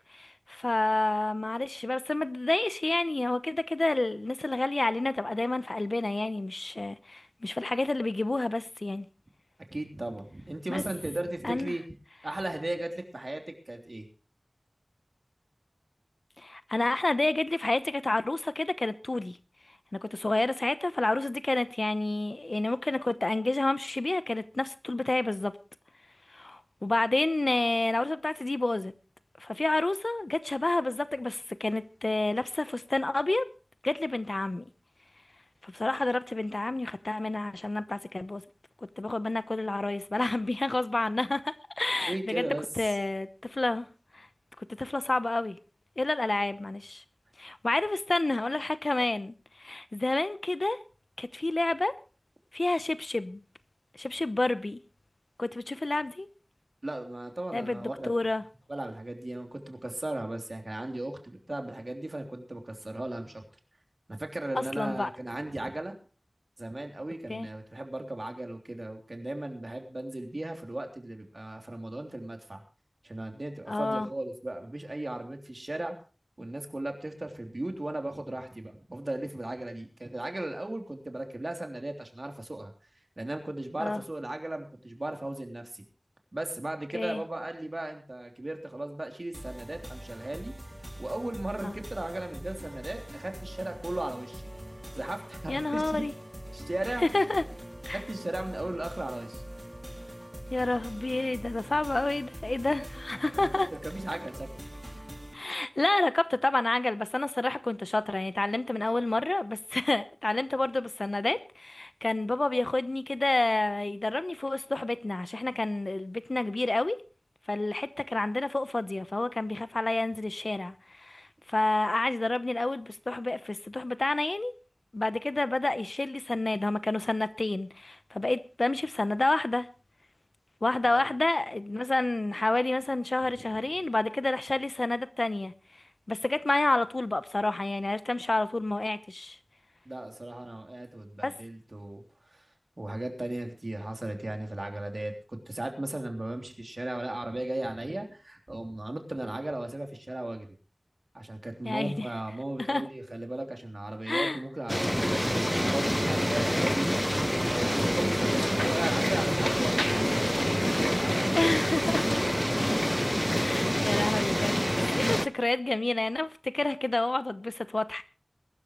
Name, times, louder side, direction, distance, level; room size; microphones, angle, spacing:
voice 1, 0.1-9.1 10.7-10.8 11.4-11.7 16.4-19.4 19.9-25.6 26.3-28.9 29.4-33.5 33.8-34.7 35.6-38.4 38.8-42.5 42.8-43.9 44.1-44.3 44.6-45.6 46.0-47.0 47.4-50.8 51.2-51.9 52.5-53.4 54.0-54.8 55.4-56.3 57.5-58.4 64.5-65.1 67.3-67.5 73.7-74.1 83.8-84.0 86.9-87.2 91.6-91.7 95.5-96.1 97.0-97.4 97.9-98.0 100.5-103.7 105.3-117.0 117.5-124.5 124.9-129.7 130.6-135.5 136.1-139.4 141.2-141.3 151.6-152.1 152.7-152.8 154.1-154.4 161.3-162.0 163.3-164.6 164.9-168.1, left 2 dB, 75° left, 0.9 m, -29 dB
voice 2, 9.7-11.8 12.2-14.1 42.1-42.7 56.8-58.1 58.7-63.4 64.1-65.9 66.6-72.6 73.0-75.9 76.4-82.7 83.2-85.8 86.3-90.5 91.0-94.5 94.9-96.0 96.5-97.0 97.9-99.4 103.4-104.5 130.8-131.1 139.8-142.5 142.8-150.5 151.1-156.9 157.4-159.9 160.5-161.5, right 1 dB, 65° right, 3.2 m, -36 dB
sound 1, 89.3-105.3, right 1 dB, 15° right, 2.9 m, -43 dB
sound 2, 154.7-165.3, equal, 5° left, 0.7 m, -27 dB
22.0 x 12.5 x 3.1 m
wide cardioid pair, 40°, 0 cm